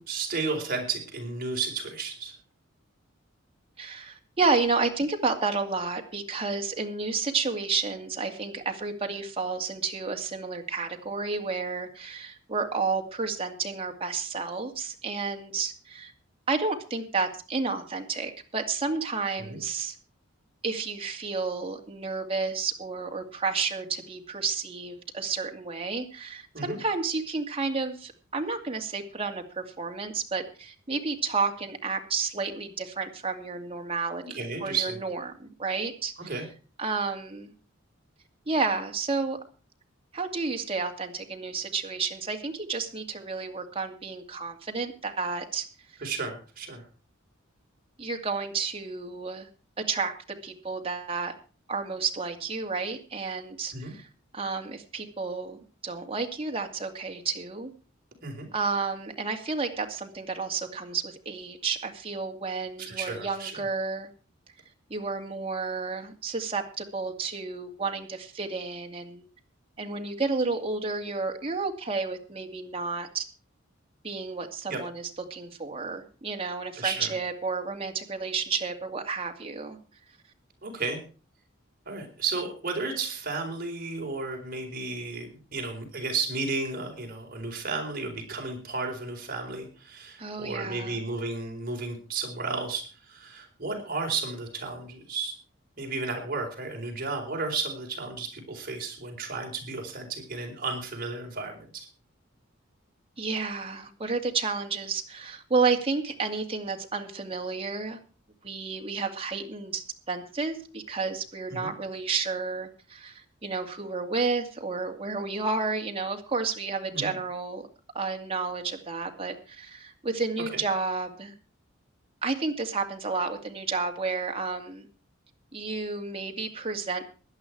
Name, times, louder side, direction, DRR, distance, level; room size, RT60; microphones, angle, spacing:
voice 1, 0.0-2.3 19.4-19.6 26.5-26.8 34.3-35.0 36.2-36.4 46.0-46.8 53.7-53.9 58.2-58.5 62.8-63.5 74.7-74.8 76.8-77.1 80.6-81.0 81.9-95.4 95.8-101.9 111.5-111.7 116.9-117.1 120.5-120.6, right 4 dB, 45° right, 1 dB, 4.4 m, -33 dB
voice 2, 3.8-16.1 16.5-20.0 20.6-36.1 36.8-37.5 38.5-39.4 40.1-45.7 48.0-49.5 49.8-51.3 51.7-54.1 54.3-57.7 58.5-64.1 64.9-69.3 69.8-73.2 74.0-79.8 90.2-91.0 103.2-108.0 108.4-117.7 117.9-121.3 122.2-124.9 125.5-127.0, right 4 dB, 30° right, 2 dB, 2.4 m, -31 dB
17.0 x 11.5 x 4.7 m, 0.37 s
head